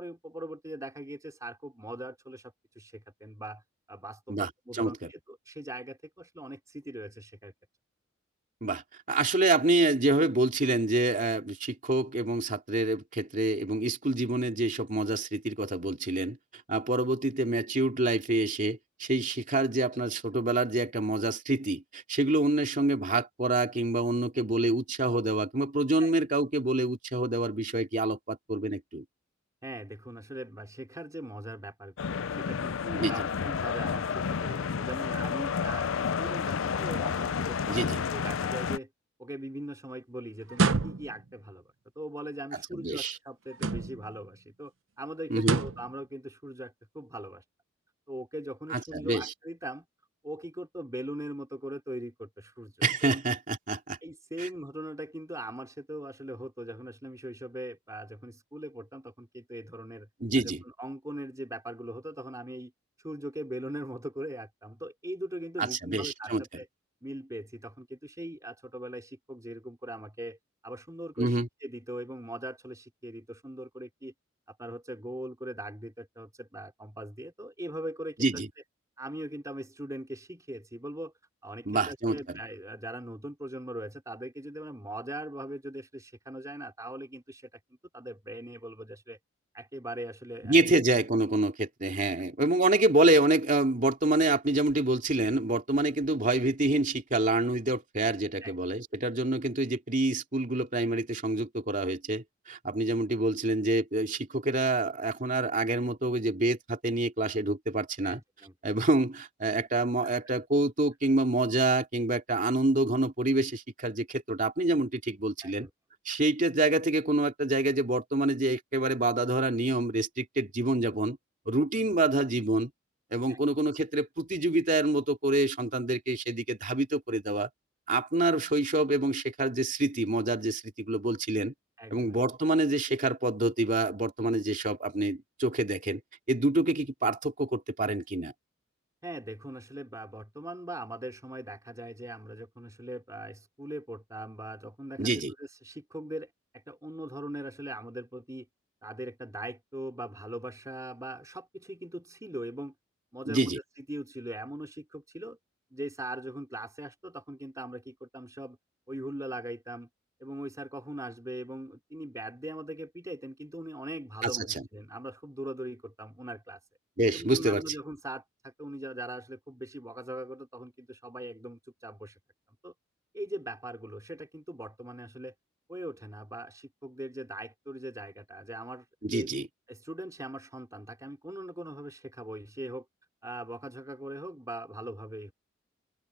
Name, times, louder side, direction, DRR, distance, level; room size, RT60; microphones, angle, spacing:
voice 1, 0.0-3.6 3.9-7.5 19.6-19.7 26.0-26.1 29.6-38.9 39.2-41.6 41.9-47.4 48.1-49.9 50.2-53.2 54.0-60.1 60.3-62.7 63.0-66.7 67.0-70.4 70.6-74.1 74.5-78.4 79.0-81.1 81.4-87.6 87.9-89.2 89.5-90.8 98.4-98.6 108.0-108.5 115.4-115.7 123.3-123.4 131.8-132.2 139.0-148.5 148.8-152.7 153.1-155.4 155.7-158.6 158.9-159.9 160.2-166.6 167.1-172.2 172.6-172.7 173.1-175.3 175.7-179.3 179.7-182.8 183.2-185.3, right 1 dB, 15° right, 4.9 m, -41 dB
voice 2, 4.3-5.1 8.6-8.8 9.1-16.4 16.7-29.0 32.9-33.2 37.7-38.0 42.7-43.2 45.3-45.6 48.7-49.3 52.8-54.0 54.4-54.5 60.2-60.6 65.6-66.4 71.2-71.5 78.2-78.5 81.7-82.4 90.4-108.2 108.6-115.7 116.1-121.2 121.5-122.7 123.1-127.5 127.9-131.5 131.9-136.0 136.3-138.3 145.0-145.3 153.3-153.6 164.2-164.6 167.0-167.6 179.0-179.5, right 2 dB, 40° right, 2.6 m, -27 dB
sound 1, 32.0-38.8, left 6 dB, 90° left, 0.5 m, -30 dB
sound 2, 40.5-41.3 43.5-44.2 45.4-45.9, right 4 dB, 80° right, 0.8 m, -28 dB
open air
head